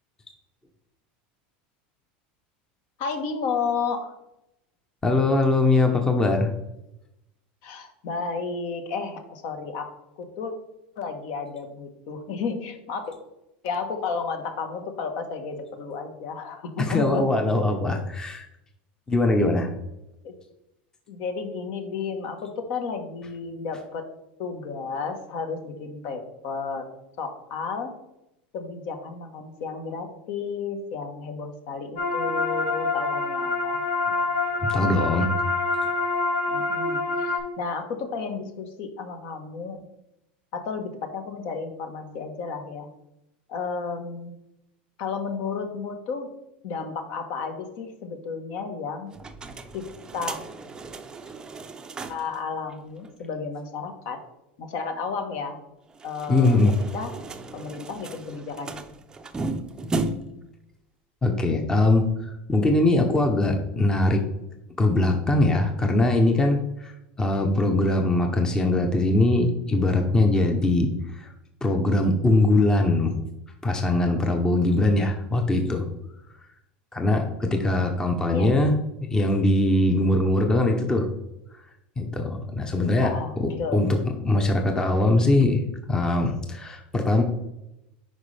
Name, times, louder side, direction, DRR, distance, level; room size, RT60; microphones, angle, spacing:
voice 1, 3.0-4.1 7.6-9.9 10.2-10.5 11.0-13.1 13.6-17.3 20.2-20.3 21.1-24.0 24.4-26.9 27.2-27.9 28.5-33.8 36.5-39.8 40.5-42.9 43.5-44.3 45.0-46.3 46.6-49.2 49.7-49.9 50.1-50.4 52.1-54.2 54.6-55.6 56.0-56.6 56.9-57.1 57.5-58.8 78.3-78.5 83.0-83.8, left 5 dB, 60° left, 6 dB, 1.3 m, -32 dB
voice 2, 5.0-6.5 16.8-18.5 19.1-19.7 34.6-35.3 56.3-56.8 61.2-64.2 64.8-71.3 71.6-73.1 73.6-75.9 76.9-78.7 79.1-81.1 82.0-83.1 83.4-83.9 84.2-85.6 85.9-87.2, left 2 dB, 15° left, 4 dB, 0.8 m, -22 dB
sound 1, 32.0-37.4, left 3 dB, 90° left, 2.6 m, -26 dB
sound 2, 49.1-52.4 52.7-52.8 53.0-53.1 55.9-60.5, right 2 dB, 15° right, 0.5 m, -35 dB
9.3 x 5.4 x 3.4 m, 0.87 s
supercardioid pair, 140°, 5 cm